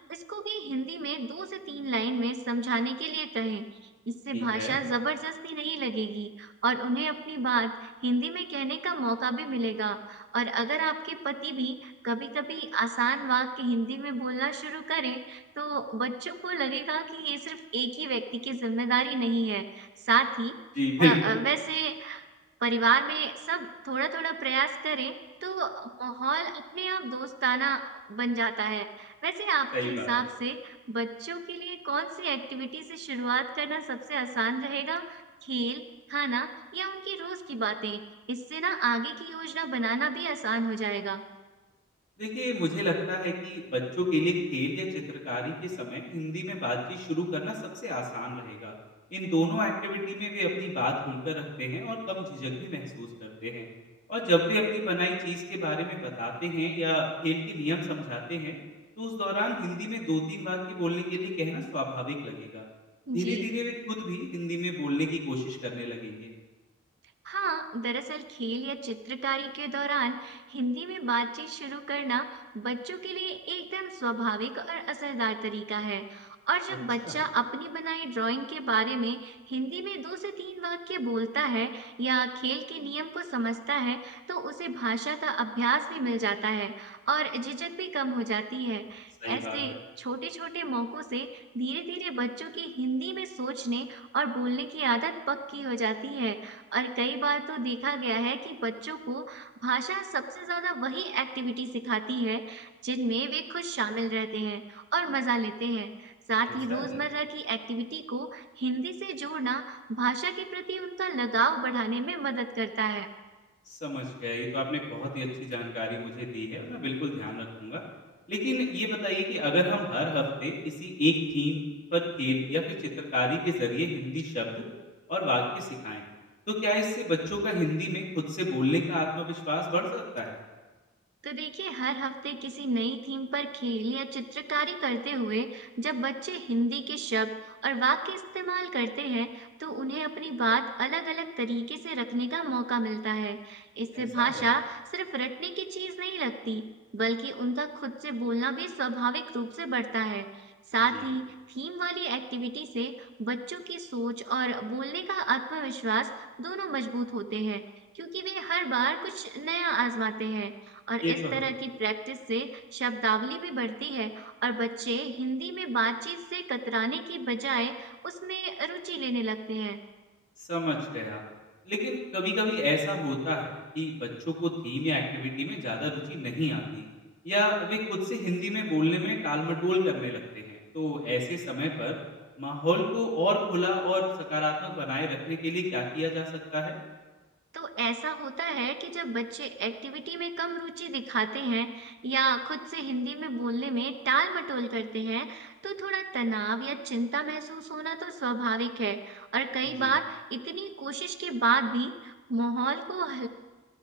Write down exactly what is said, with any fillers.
इसको भी हिंदी में दो से तीन लाइन में समझाने के लिए कहें। इससे ठीक है। भाषा जबरदस्ती नहीं लगेगी और उन्हें अपनी बात हिंदी में कहने का मौका भी मिलेगा। और अगर आपके पति भी कभी-कभी आसान वाक्य हिंदी में बोलना शुरू करें, तो बच्चों को लगेगा कि ये सिर्फ एक ही व्यक्ति की जिम्मेदारी नहीं है। साथ ही जी, अ, अ, बिल्कुल। वैसे परिवार में सब थोड़ा-थोड़ा प्रयास करें, तो माहौल अपने आप दोस्ताना बन जाता है। वैसे आपके सही बात हिसाब है। से बच्चों के लिए कौन-सी एक्टिविटी से शुरुआत करना सबसे आसान रहेगा? खेल, खाना या उनकी रोज की बातें? इससे ना आगे की योजना बनाना भी आसान हो जाएगा। देखिए, मुझे लगता है कि बच्चों के लिए खेल या चित्रकारी के समय हिंदी में बातचीत शुरू करना सबसे आसान रहेगा। इन दोनों एक्टिविटी में वे अपनी बात खुलकर रखते हैं और कम झिझक भी महसूस करते हैं। और जब वे अपनी बनाई चीज़ के बारे में बताते हैं या खेल के नियम समझाते हैं, तो उस दौरान हिंदी में दो तीन वाक्य बोलने के लिए कहना स्वाभाविक लगेगा। जी। धीरे-धीरे वे खुद भी हिंदी में बोलने की कोशिश करने लगेंगे। हाँ, दरअसल खेल या चित्रकारी के दौरान हिंदी में बातचीत शुरू करना बच्चों के लिए एकदम स्वाभाविक और असरदार तरीका है। और जब अच्छा। बच्चा अपनी बनाई ड्राइंग के बारे में हिंदी में दो से तीन वाक्य बोलता है या खेल के नियम को समझता है, तो उसे भाषा का अभ्यास भी मिल जाता है और झिझक भी कम हो जाती है। सही ऐसे बात है। छोटे-छोटे मौकों से धीरे-धीरे बच्चों की हिंदी में सोचने और बोलने की आदत पक्की हो जाती है। और कई बार तो देखा गया है कि बच्चों को भाषा सबसे ज्यादा वही एक्टिविटी सिखाती है जिनमें वे खुद शामिल रहते हैं और मजा लेते हैं। साथ ही ऐसा है। रोजमर्रा की एक्टिविटी को हिंदी से जोड़ना भाषा के प्रति उनका लगाव बढ़ाने में मदद करता है। समझ गया। ये तो आपने बहुत ही अच्छी जानकारी मुझे दी है, मैं बिल्कुल ध्यान रखूँगा। लेकिन ये बताइए कि अगर हम हर हफ्ते किसी एक थीम पर खेल या फिर चित्रकारी के ज़रिए हिंदी शब्द और वाक्य सिखाएँ, तो क्या इससे बच्चों का हिंदी में खुद से बोलने का आत्मविश्वास बढ़ सकता है? तो देखिए, हर हफ्ते किसी नई थीम पर खेल या चित्रकारी करते हुए जब बच्चे हिंदी के शब्द और वाक्य इस्तेमाल करते हैं, तो उन्हें अपनी बात अलग-अलग तरीके से रखने का मौका मिलता है। इससे ऐसा है? भाषा सिर्फ रटने की चीज नहीं लगती, बल्कि उनका खुद से बोलना भी स्वाभाविक रूप से बढ़ता है। साथ जी। ही थीम वाली एक्टिविटी से बच्चों की सोच और बोलने का आत्मविश्वास दोनों मजबूत होते हैं, क्योंकि वे हर बार कुछ नया आजमाते हैं। और ये इस तो है। तरह की प्रैक्टिस से शब्दावली भी बढ़ती है और बच्चे हिंदी में बातचीत से कतराने की बजाय उसमें रुचि लेने लगते हैं। समझ गया। लेकिन कभी-कभी ऐसा होता है कि बच्चों को थीम या एक्टिविटी में ज़्यादा रुचि नहीं आती या वे खुद से हिंदी में बोलने में टाल-मटोल करने लगते हैं। तो ऐसे समय पर माहौल को और खुला और सकारात्मक बनाए रखने के लिए क्या किया जा सकता है? तो ऐसा होता है कि जब बच्चे एक्टिविटी में कम रुचि दिखाते हैं या खुद से हिंदी में बोलने में टाल मटोल करते हैं, तो थोड़ा तनाव या चिंता महसूस होना तो स्वाभाविक है। और कई जी। बार इतनी कोशिश के बाद भी माहौल को हल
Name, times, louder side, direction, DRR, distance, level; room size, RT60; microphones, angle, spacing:
voice 1, 0.1-3.7 4.1-20.6 21.0-22.2 22.6-25.2 25.4-27.8 28.1-38.0 38.3-41.2 63.1-63.4 67.2-113.1 131.2-146.6 146.9-150.3 150.7-156.1 156.4-157.6 157.9-169.8 187.5-203.3, right 4 dB, 60° right, 9 dB, 0.6 m, -30 dB
voice 2, 4.3-4.8 20.7-21.3 29.7-30.1 42.2-48.7 49.1-53.7 54.1-58.6 59.0-62.7 63.1-66.3 77.0-77.1 89.2-89.8 106.7-107.0 113.7-117.8 118.3-121.6 121.9-124.6 125.1-126.0 126.5-130.4 143.9-144.4 150.9-151.0 161.0-161.3 170.5-171.2 171.6-176.8 177.2-182.0 182.4-186.8 199.8-199.9, left 1 dB, 40° left, -3 dB, 2.6 m, -30 dB
14.0 x 14.0 x 4.1 m, 1.2 s
head